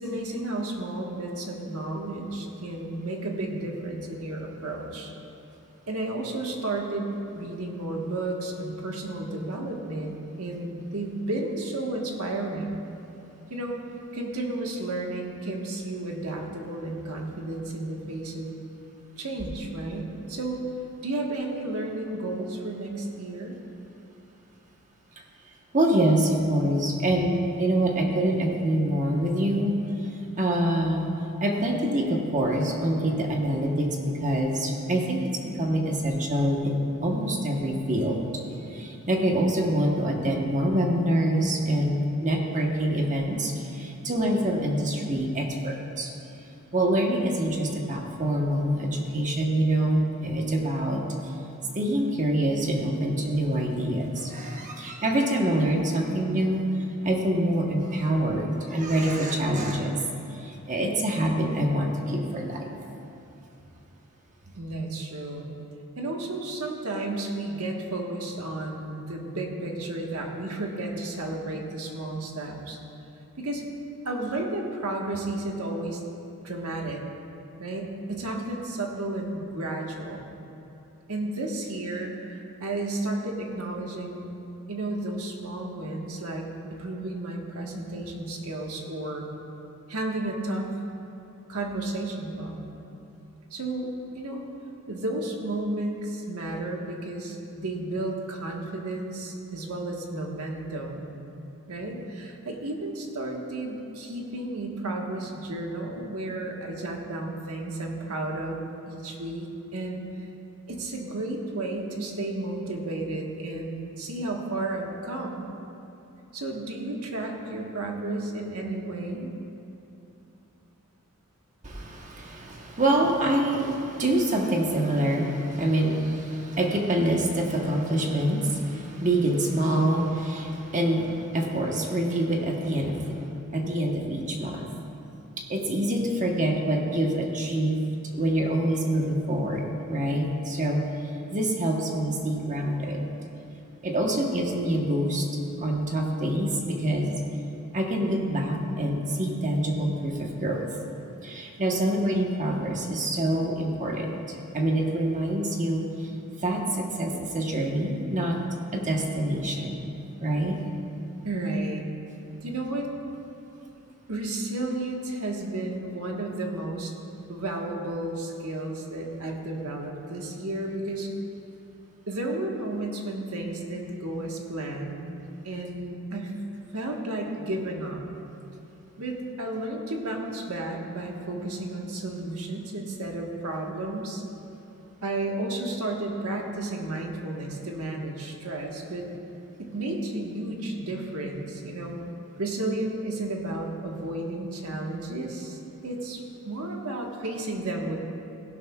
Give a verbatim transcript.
It's amazing how small bits of knowledge can make a big difference in your approach. And I also started reading more books on personal development, and they've been so inspiring. You know, continuous learning keeps you adaptable and confident in the face of change, right? So, do you have any learning goals for next year? Well, yes, of course. And you know what? I couldn't agree more with you. Uh, I plan to take a course on data analytics because I think it's becoming essential in almost every field. Like, I also want to attend more webinars and networking events to learn from industry experts. Well, learning isn't just about formal education, you know, it's about staying curious and open to new ideas. Every time I learn something new, I feel more empowered and ready for challenges. It's a habit I want to keep for life. That's true. And also, sometimes we get focused on the big picture that we forget to celebrate the small steps. Because I've learned that progress isn't always dramatic, right? It's often subtle and gradual. And this year, I started acknowledging, you know, those small wins like improving my presentation skills or handling a tough conversation well. So, you know, those moments matter because they build confidence as well as momentum, right? I even started keeping a progress journal where I jot down things I'm proud of each week. And it's a great way to stay motivated and see how far I've come. So, do you track your progress in any way? Well, I do something similar. I mean, I keep a list of accomplishments, big and small, and of course, review it at the end of, at the end of each month. It's easy to forget what you've achieved when you're always moving forward, right? So this helps me stay grounded. It also gives me a boost on tough days because I can look back and see tangible proof of growth. Now, celebrating progress is so important. I mean, it reminds you that success is a journey, not a destination, right? Right. You know what? Resilience has been one of the most valuable skills that I've developed this year because there were moments when things didn't go as planned and I felt like giving up. But I learned to bounce back by focusing on solutions instead of problems. I also started practicing mindfulness to manage stress, but it made a huge difference. You know, resilience isn't about avoiding challenges, it's more about facing them with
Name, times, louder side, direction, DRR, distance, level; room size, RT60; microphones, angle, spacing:
voice 1, 0.0-5.1 5.9-12.8 13.5-13.8 14.1-18.5 19.2-20.6 21.0-23.6 64.5-65.5 66.0-72.8 73.4-73.6 74.0-76.0 76.4-77.0 77.6-80.2 81.1-84.3 84.7-89.3 89.9-90.7 91.5-92.6 93.5-93.9 94.1-94.4 94.9-101.1 101.7-109.5 109.7-110.0 110.7-115.5 116.3-119.3 161.2-161.9 162.4-162.9 164.1-166.9 167.3-171.1 172.1-175.1 175.4-176.3 176.7-178.0 179.0-184.2 185.0-189.1 189.6-192.0 192.4-198.0, right 2 dB, 70° right, 0 dB, 1.3 m, -32 dB
voice 2, 25.7-29.7 30.0-30.1 30.4-31.1 31.4-38.3 38.7-46.1 46.7-51.0 51.7-56.6 57.0-60.0 60.3-62.8 121.6-133.2 133.5-134.7 135.4-137.8 138.1-140.8 141.3-143.0 143.8-145.3 145.6-147.1 147.7-150.7 151.2-154.1 154.5-156.1 156.4-158.4 158.7-159.8 160.2-160.5, right 1 dB, 35° right, 0 dB, 1.1 m, -26 dB
16.0 x 11.5 x 2.3 m, 2.9 s
head